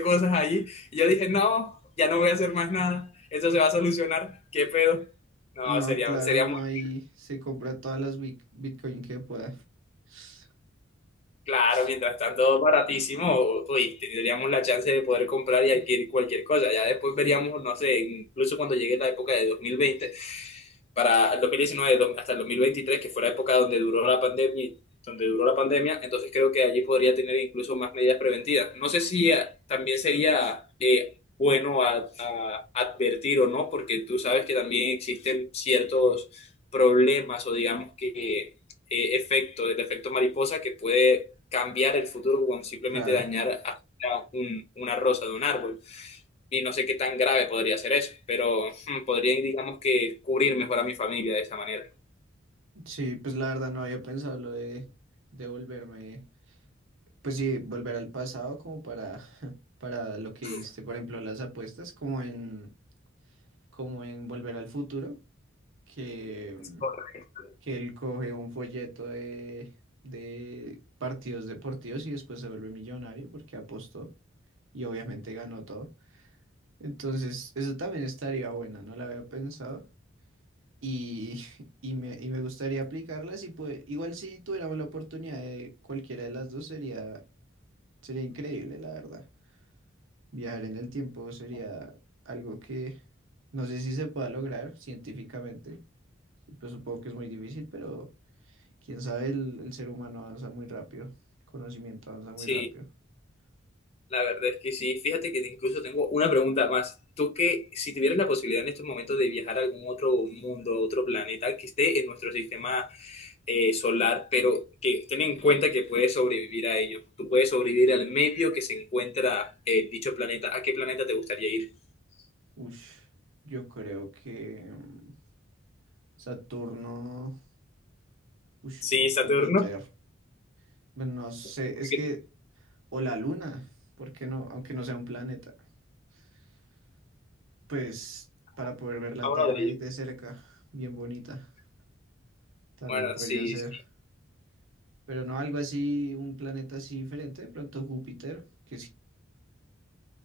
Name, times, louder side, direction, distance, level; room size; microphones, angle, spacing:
voice 1, 0.0-3.0 3.3-5.1 5.6-6.6 11.5-20.7 21.0-24.7 25.1-31.1 31.4-36.5 36.7-38.5 38.9-41.2 41.5-46.2 46.5-51.9 60.5-60.6 66.8-67.5 102.4-102.7 104.1-121.7 128.8-129.6 139.2-139.7 142.9-143.6, left 3 dB, 30° left, 0.3 m, -26 dB
voice 2, 5.6-9.6 10.1-10.5 11.7-11.9 42.9-43.2 52.7-54.9 55.3-56.2 57.2-59.6 59.8-62.7 63.7-65.2 65.9-66.8 67.6-69.7 70.0-74.1 74.7-75.9 76.8-79.8 80.8-87.2 88.0-89.2 90.3-91.9 92.3-93.0 93.5-95.8 96.5-98.1 98.9-101.1 101.5-102.8 122.6-123.0 123.4-125.1 126.3-127.4 128.6-129.8 131.0-132.2 132.9-133.7 134.0-135.5 137.7-138.2 138.6-141.5 142.8-143.8 145.1-148.9, right 2 dB, 85° right, 0.9 m, -36 dB
3.3 x 2.4 x 2.5 m
head